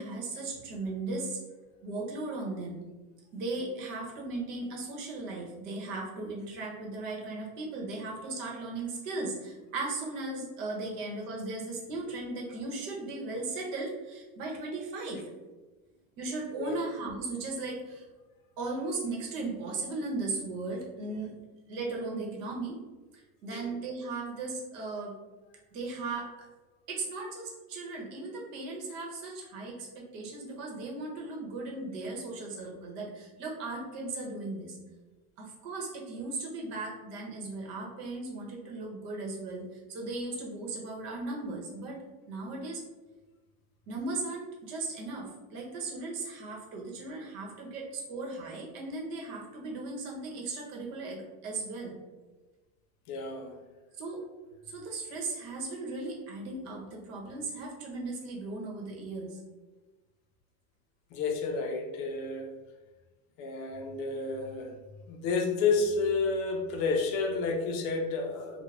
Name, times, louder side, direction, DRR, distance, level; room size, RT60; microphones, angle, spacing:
voice 1, 0.0-1.4 1.8-2.8 3.3-15.3 16.2-18.1 18.6-21.3 21.7-22.8 23.1-25.2 25.7-26.3 26.9-34.8 35.4-42.0 42.3-42.8 43.9-52.0 54.0-54.2 54.7-59.4, right 3 dB, 60° right, -1 dB, 1.0 m, -37 dB
voice 2, 53.1-53.6 61.1-62.5 63.4-64.8 65.1-68.6, left 4 dB, 50° left, 3 dB, 0.5 m, -30 dB
2.4 x 2.2 x 3.2 m, 1.2 s
supercardioid pair, 130°, 43 cm